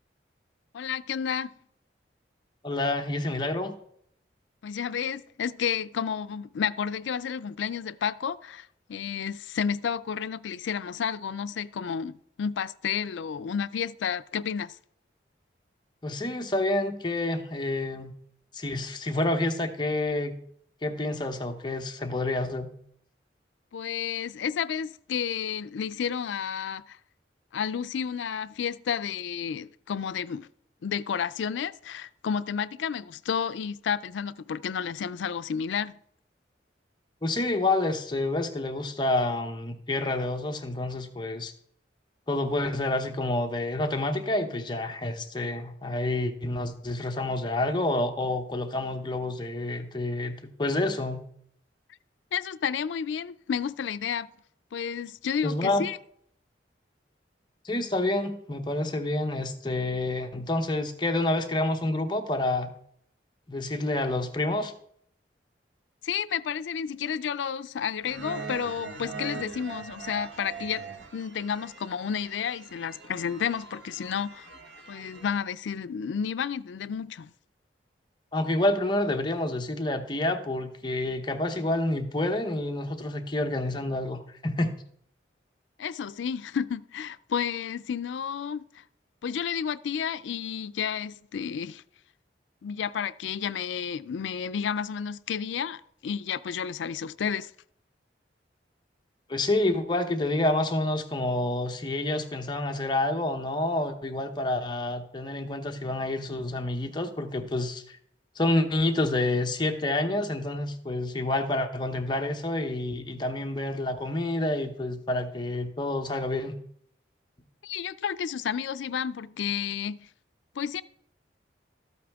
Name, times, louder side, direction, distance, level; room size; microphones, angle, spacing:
voice 1, 0.7-1.5 4.6-14.8 23.7-27.0 27.5-30.5 30.8-35.9 52.3-54.3 54.7-56.0 66.0-70.8 71.1-74.5 74.9-77.3 85.8-88.8 89.2-91.8 92.6-97.5 117.6-120.1 120.6-120.8, left 7 dB, 90° left, 0.4 m, -31 dB
voice 2, 2.6-3.7 16.0-18.1 18.5-20.3 20.8-22.7 37.2-41.5 42.3-51.2 55.4-55.9 57.6-62.7 63.5-64.7 78.3-84.7 99.3-108.0 108.4-116.6, left 2 dB, 25° left, 0.9 m, -28 dB
sound 1, 68.0-75.4, right 4 dB, 75° right, 1.1 m, -42 dB
13.0 x 8.5 x 3.5 m
head